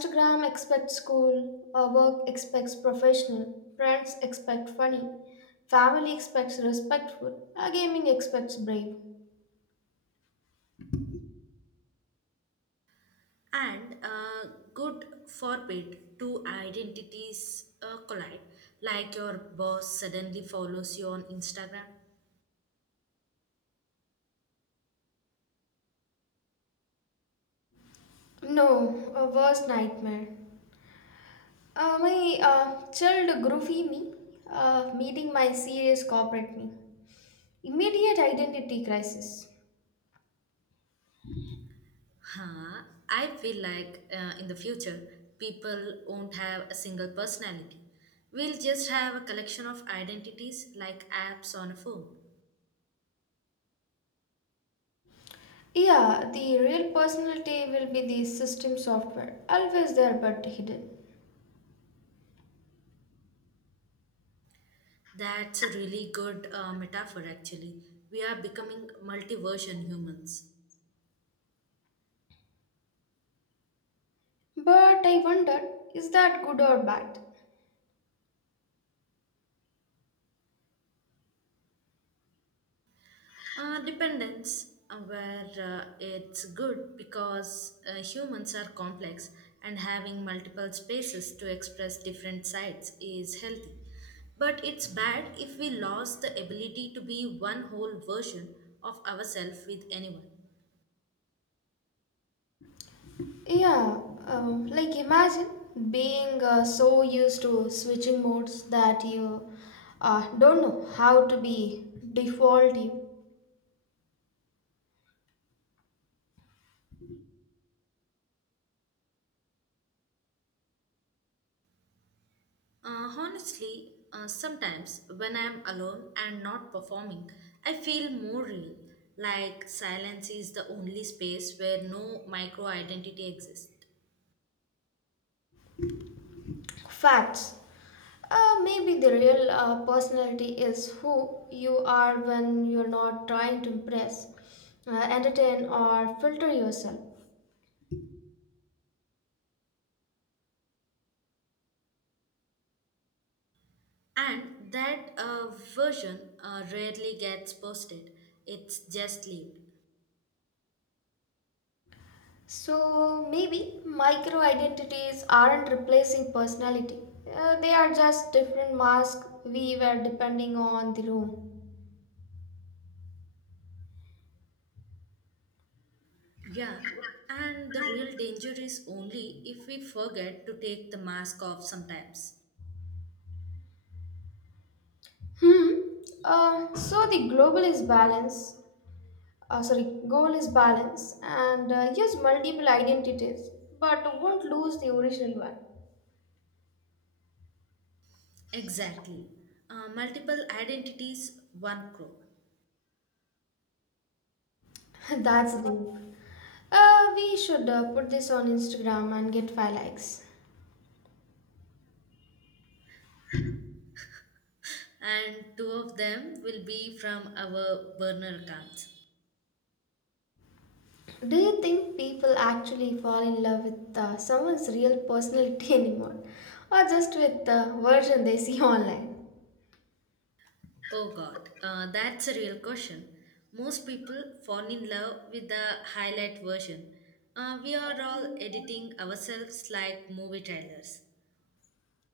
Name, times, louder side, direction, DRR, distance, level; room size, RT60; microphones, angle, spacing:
voice 1, 0.0-1.4 1.7-3.5 3.8-5.1 5.7-8.9 10.9-11.2 28.4-30.3 31.8-34.1 34.5-36.7 37.6-39.4 41.2-41.5 55.7-60.8 74.6-75.6 75.9-77.0 83.4-83.6 103.2-104.0 104.2-105.5 105.8-109.4 109.7-111.7 112.0-112.9 135.8-136.0 136.5-136.6 136.8-137.5 138.3-144.1 144.9-147.0 147.9-148.0 162.5-166.9 167.3-169.1 169.4-171.3 177.8-177.9 185.4-185.8 186.2-188.5 189.5-190.9 191.2-193.4 193.8-195.5 205.0-205.9 206.4-210.2 213.3-213.6 221.1-229.1 230.8-230.9, left 4 dB, 80° left, 10 dB, 0.6 m, -24 dB
voice 2, 13.5-15.0 15.3-21.9 42.2-47.8 48.3-52.1 65.1-67.8 68.1-70.4 83.1-83.2 83.6-84.6 84.9-98.5 98.8-100.2 122.8-128.8 129.2-133.6 154.2-158.1 158.5-159.5 176.4-176.9 177.3-182.3 198.5-199.3 199.7-202.1 212.9-213.0 214.0-214.2 214.6-219.0 230.9-233.1 233.5-236.9 237.4-241.0, right 5 dB, 60° right, 10 dB, 0.6 m, -36 dB
6.4 x 5.9 x 5.5 m, 0.96 s
head